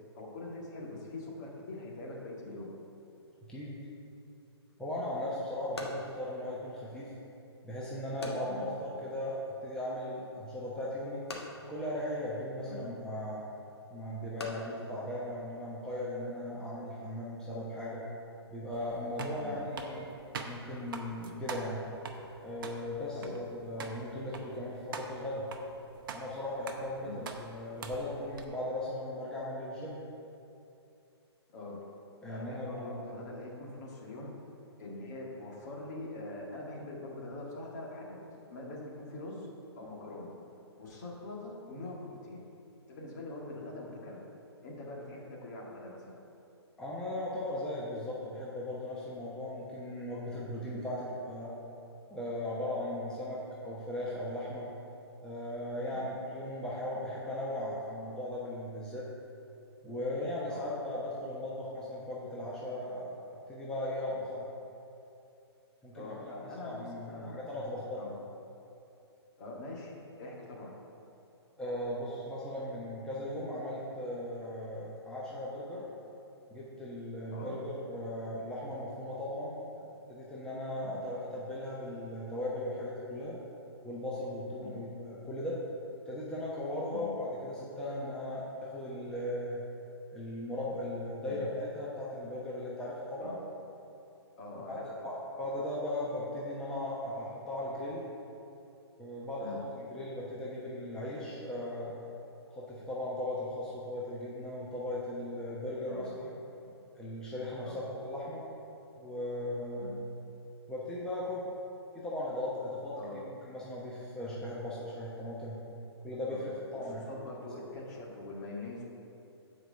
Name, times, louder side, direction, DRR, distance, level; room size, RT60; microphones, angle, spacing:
voice 1, 0.1-2.7 5.1-5.2 8.4-8.6 12.7-12.8 19.4-19.6 23.2-23.3 27.0-27.2 31.5-31.9 32.3-34.3 34.8-39.5 39.7-40.3 40.8-42.5 42.9-44.3 44.6-46.2 55.9-56.0 60.5-60.6 64.1-64.2 65.9-67.4 67.9-68.1 69.4-70.8 77.3-77.6 80.8-81.0 84.6-84.8 86.9-87.1 91.2-91.4 93.2-93.4 94.4-95.1 99.4-99.6 105.9-106.2 107.6-107.8 109.8-109.9 113.0-113.2 116.3-116.4 116.7-118.8, left 2 dB, 40° left, -3 dB, 1.9 m, -43 dB
sound 1, 4.7-16.1, left 2 dB, 65° left, 1.4 m, -49 dB
voice 2, 4.8-7.1 7.6-11.2 11.7-13.4 13.9-18.0 18.5-20.1 20.4-21.8 22.4-25.5 26.1-30.0 32.2-33.0 46.8-51.6 52.1-54.7 55.2-59.0 59.8-63.1 63.5-64.5 65.8-66.1 66.6-68.0 71.6-75.9 76.5-79.6 80.1-83.4 83.8-85.6 86.1-89.6 90.1-93.4 94.7-95.1 95.4-98.0 99.0-102.0 102.5-106.3 106.9-108.4 109.0-110.0 110.7-111.4 111.9-115.6 116.0-117.0 117.3-117.4, left 1 dB, 5° left, -7 dB, 0.9 m, -37 dB
sound 2, 18.7-28.4, right 4 dB, 50° right, 0.8 m, -44 dB
7.7 x 4.9 x 6.7 m, 2.7 s
figure-of-eight pair, 130°, 14 cm